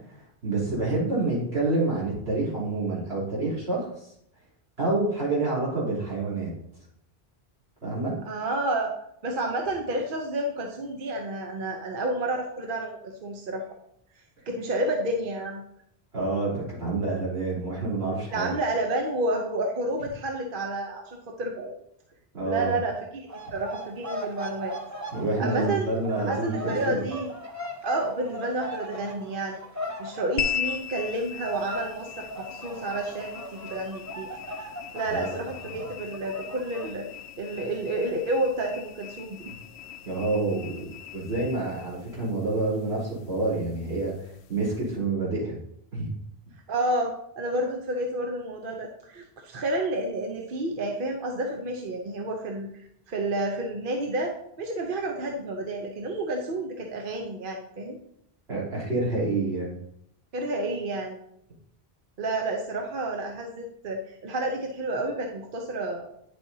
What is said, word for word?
بس بحب اما يتكلم عن التاريخ عموما او تاريخ شخص او حاجه ليها علاقه بالحيوانات. فاهمه؟ اه بس عامة تاريخ شخص زي ام كلثوم دي، انا انا انا اول مرة اعرف كل ده عن ام كلثوم الصراحة. كانت مشقلبة الدنيا. اه ده كانت عامله قلبان واحنا ما نعرفش كانت حاجه. عاملة قلبان و- وحروب اتحلت على عشان خاطرها. لا لا اه لا، فاجئني بصراحة، فاجئني بالمعلومات. واحنا عامة بالنسبه لنا حاسة ان سيدي الطريقة كاسيلي. دي اه بالنسبة لنا واحنا بتغني يعني، مش رئيس مين كلمها وعمل مسرح مخصوص علشان تيجي تغني فيه. لا لا، اه الصراحة اتفاجئت بال- بكل ال- ال- ال- القوة بتاعت أم كلثوم دي. اه و- وازاي، ما على فكره الموضوع ده نفس الحوار يعني، هي مسكت في مبادئها. اه انا برضو اتفاجئت برضو من الموضوع ده. كنت متخيله ان ان إن في يعني فاهم قصدي، ده في- ماشي يعني هو في ال... في ال... في النادي ده ماشي، كان في حاجه بتهدد مبادئ، لكن ام كلثوم دي كانت اغاني يعني فاهم. اخرها ايه يعني؟ غيرها ايه يعني. لا لا الصراحه لا، حزت. الحلقه دي كانت حلوه قوي، كانت مختصره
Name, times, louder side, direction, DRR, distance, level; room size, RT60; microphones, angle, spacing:
voice 1, 0.4-3.9 4.8-6.5 7.8-8.1 16.1-18.5 22.3-22.7 25.1-27.0 35.1-35.4 40.0-44.1 44.5-45.6 45.9-46.1 58.5-59.7, right 2 dB, 75° right, -7 dB, 3.5 m, -28 dB
voice 2, 8.3-8.9 9.2-13.6 14.5-15.6 18.3-21.7 22.4-24.8 25.4-25.9 26.3-27.3 27.8-29.6 30.0-33.4 33.7-34.3 34.6-37.1 37.4-39.4 46.7-52.7 53.1-58.0 60.3-61.2 62.2-66.3, right 2 dB, 55° right, 2 dB, 0.9 m, -30 dB
sound 1, 23.3-31.1 31.4-36.9, equal, 20° right, 0.8 m, -38 dB
sound 2, 30.4-45.0, left 9 dB, 80° left, 0.8 m, -39 dB
9.5 x 6.7 x 2.7 m, 0.74 s
omnidirectional pair, 1.1 m